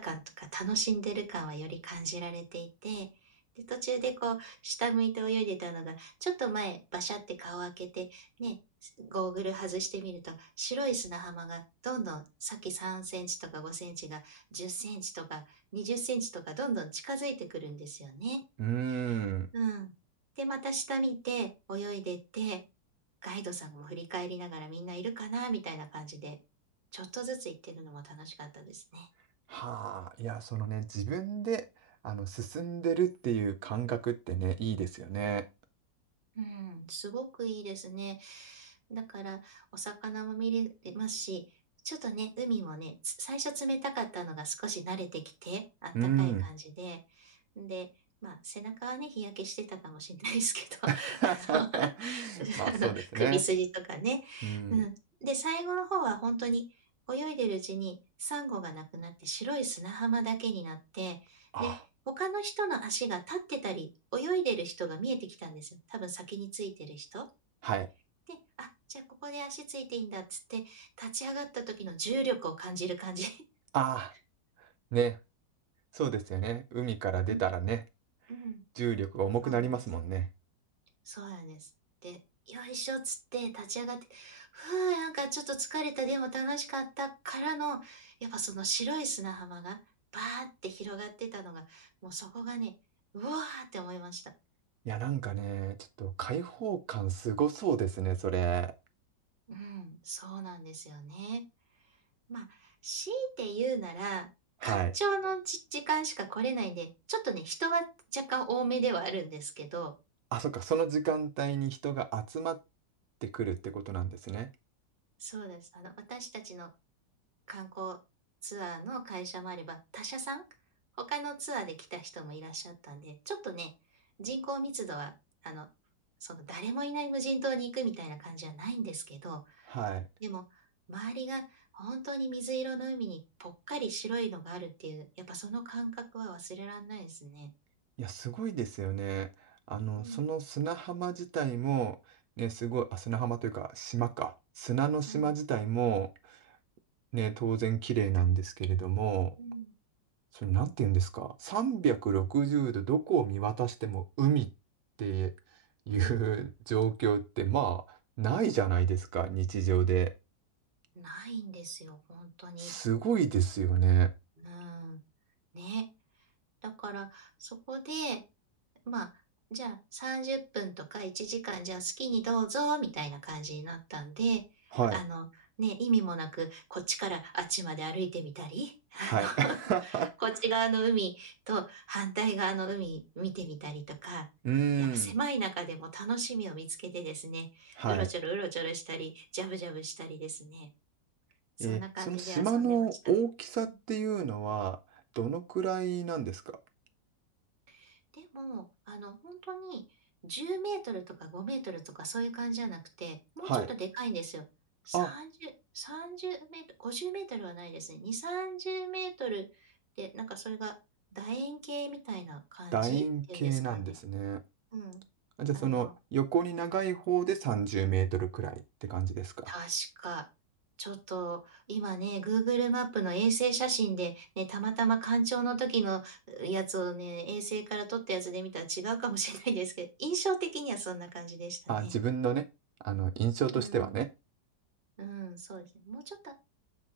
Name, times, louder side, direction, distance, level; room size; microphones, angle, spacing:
voice 1, 0.0-3.1 3.6-8.6 9.0-15.4 15.7-18.4 19.5-19.9 20.4-22.6 23.2-26.4 26.9-29.1 36.3-41.4 41.8-47.9 48.2-54.9 55.2-56.6 57.1-61.7 62.1-67.3 68.3-73.4 77.3-77.4 78.3-78.6 79.4-79.8 81.1-81.7 82.0-82.2 82.5-89.8 90.1-92.7 93.1-94.2 99.5-101.4 102.3-102.6 102.8-104.3 104.6-109.9 115.2-116.7 117.5-118.0 118.4-120.4 121.0-123.7 124.2-125.1 125.4-125.7 126.2-129.8 130.2-130.4 130.9-131.5 131.7-137.5 140.0-140.2 145.1-145.3 149.4-149.7 155.9-156.1 161.0-162.7 164.4-165.0 165.5-165.9 166.6-168.2 168.9-169.1 169.5-174.4 174.9-175.3 175.6-179.6 180.2-184.3 184.8-190.7 191.6-192.9 193.6-193.7 197.7-199.8 200.2-204.5 204.9-209.5 210.0-210.7 211.1-213.0 213.3-213.9 214.7-215.0 215.5-215.9 217.8-218.1 219.4-220.2 220.8-231.9 233.5-233.9 235.0-236.3, right 5 dB, 35° right, 1.1 m, -35 dB
voice 2, 18.6-19.5 29.5-31.6 32.0-35.4 45.9-46.5 50.9-53.4 54.4-54.8 61.5-61.8 67.6-67.9 73.7-74.1 74.6-75.2 75.9-77.8 78.8-80.3 94.9-98.7 104.6-104.9 110.3-112.6 113.2-114.5 129.7-130.0 138.0-142.0 142.4-146.6 147.1-149.3 150.3-154.5 155.0-155.3 155.9-160.1 162.6-164.1 174.7-175.0 179.0-180.1 184.4-185.1 187.8-188.1 191.6-194.8 195.1-196.6 203.4-203.7 204.9-205.1 212.7-214.4 215.4-219.5 231.7-232.4 232.8-234.1, right 9 dB, 70° right, 0.9 m, -31 dB
6.1 x 4.4 x 3.7 m
omnidirectional pair, 2.0 m